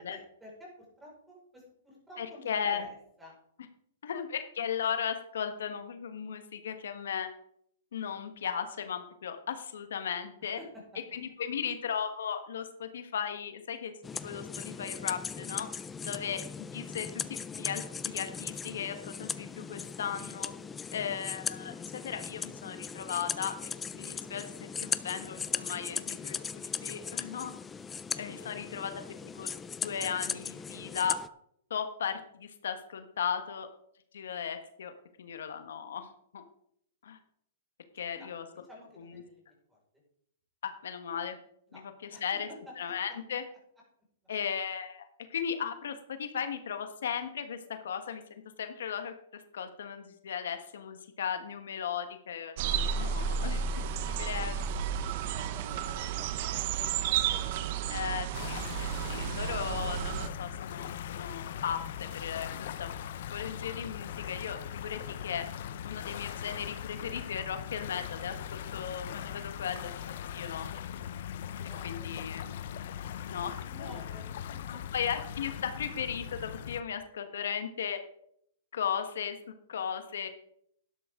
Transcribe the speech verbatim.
Bene. Perché purtroppo? Ques purtroppo mi Perché interessa. perché loro ascoltano proprio musica che a me non piace, ma proprio assolutamente, e quindi poi mi ritrovo lo Spotify sai che c'è tipo lo Spotify Wrapped, no, dove ti dice tutti gli ar gli artisti che hai ascoltato di più quest'anno, ehm, eccetera. Io mi sono ritrovata in diversi band, ormai è no, e mi sono ritrovata per tipo due anni di fila top artista ascoltato Gigi D'Alessio, e quindi ero là: "No." Perché No, io ascolto diciamo che poco non hai delle musica. belle corde. Ah, meno male, mi No. fa piacere sinceramente. No. Ehm, e quindi apro Spotify e mi trovo sempre questa cosa, mi sento sempre loro che ascoltano Gigi D'Alessio, musica neomelodica, e io là: "No, ti prego." Eh sì, loro non lo so, sono sono pazze per questa tipologia di musica. Io figurati che uno dei miei generi preferiti è il rock e il metal e ascolto quando vedo quello, infatti io no. E quindi no. No, non fai artista preferito, dopo che io mi ascolto veramente cose su cose.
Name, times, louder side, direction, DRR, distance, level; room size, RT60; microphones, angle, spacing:
voice 1, 0.0-3.4 10.6-10.8 38.1-39.8 41.7-41.8 42.1-42.2 54.9-58.0 71.4-72.1 73.0-74.3, left 1 dB, 5° right, -3 dB, 5.4 m, -52 dB
voice 2, 2.2-2.9 3.6-3.7 4.0-7.3 7.9-10.6 10.9-13.9 14.2-16.4 16.7-20.5 20.9-27.5 28.2-28.9 29.3-29.5 29.8-31.2 31.7-33.7 34.1-34.9 35.2-36.4 37.0-37.2 37.9-38.7 39.0-39.2 40.6-41.4 41.7-43.4 44.3-48.2 48.6-53.9 54.2-54.7 57.9-62.5 62.8-62.9 63.3-65.4 65.8-69.9 70.3-70.7 71.8-72.5 73.2-73.9 74.7-78.0 78.7-79.4 79.7-80.3, left 7 dB, 80° left, 8 dB, 1.4 m, -36 dB
sound 1, 14.0-31.3, left 6 dB, 10° left, 0.4 m, -38 dB
sound 2, 52.6-60.3, right 8 dB, 45° right, 0.8 m, -32 dB
sound 3, 58.3-76.8, left 9 dB, 55° left, 0.8 m, -40 dB
12.0 x 11.0 x 3.8 m, 0.71 s
hypercardioid pair, 155°, 0 cm